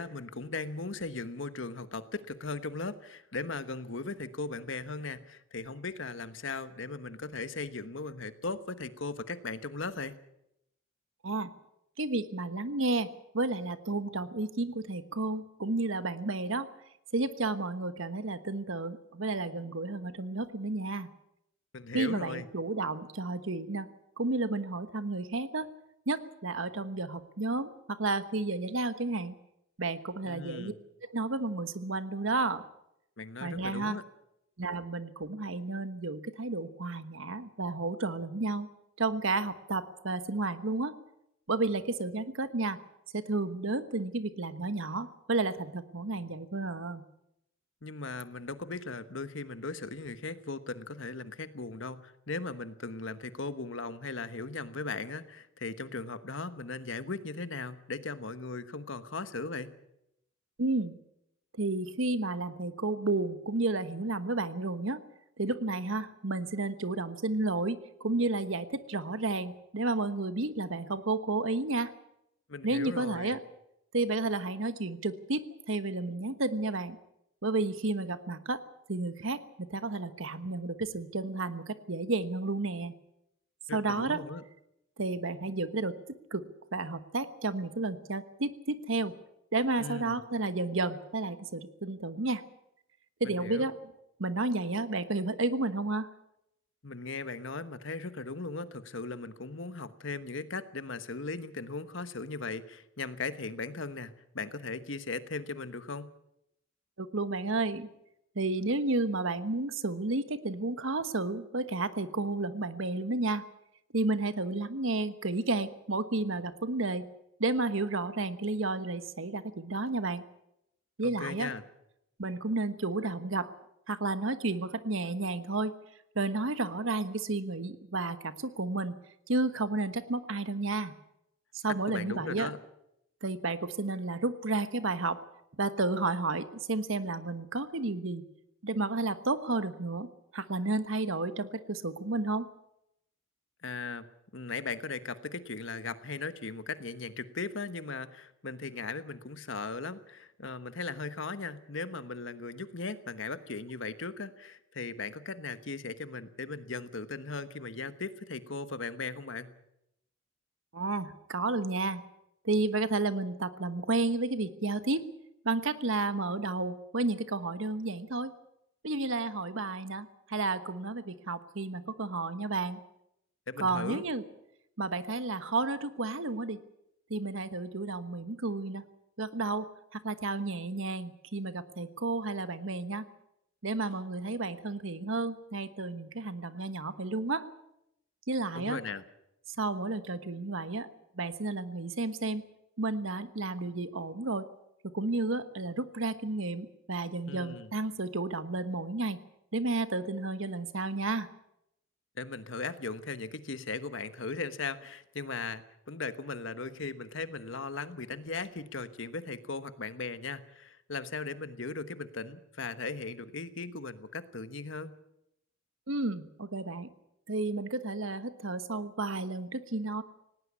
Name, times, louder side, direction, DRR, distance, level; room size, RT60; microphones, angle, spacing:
voice 1, 0.0-10.2 21.7-22.5 30.2-30.8 33.2-34.0 47.8-59.7 72.5-73.4 83.7-84.4 89.8-90.2 93.2-93.7 96.8-106.1 121.0-121.6 131.9-132.6 143.6-159.5 173.5-174.0 188.5-189.0 197.3-197.7 202.2-214.9, left 3 dB, 65° left, 13 dB, 1.2 m, -38 dB
voice 2, 12.0-13.1 13.3-16.7 17.1-21.1 21.9-23.9 24.2-25.7 26.1-29.3 29.8-30.7 31.1-32.6 33.4-34.0 34.6-38.7 39.0-40.9 41.5-42.8 43.1-47.0 60.6-61.0 61.6-65.0 65.4-71.9 72.6-73.4 73.9-75.4 75.7-77.0 77.4-78.6 78.9-82.9 83.7-84.2 85.0-86.0 86.3-89.1 89.5-92.4 93.2-93.8 94.2-96.1 107.0-107.9 108.3-113.4 113.9-117.1 117.4-120.2 121.0-121.5 122.2-123.5 123.9-125.7 126.1-129.0 129.3-130.9 131.5-132.5 133.2-135.2 135.6-138.2 138.6-140.1 140.3-142.5 160.7-162.0 162.4-165.1 165.4-168.3 168.8-172.8 173.6-174.2 174.8-176.6 177.1-178.8 179.2-179.7 179.9-183.0 183.6-187.5 188.3-188.8 189.6-190.9 191.1-192.4 192.8-194.5 194.8-199.2 199.5-201.3 215.9-216.9 217.3-220.0, right 3 dB, 70° right, 12 dB, 1.3 m, -32 dB
18.5 x 18.0 x 8.4 m, 0.80 s
head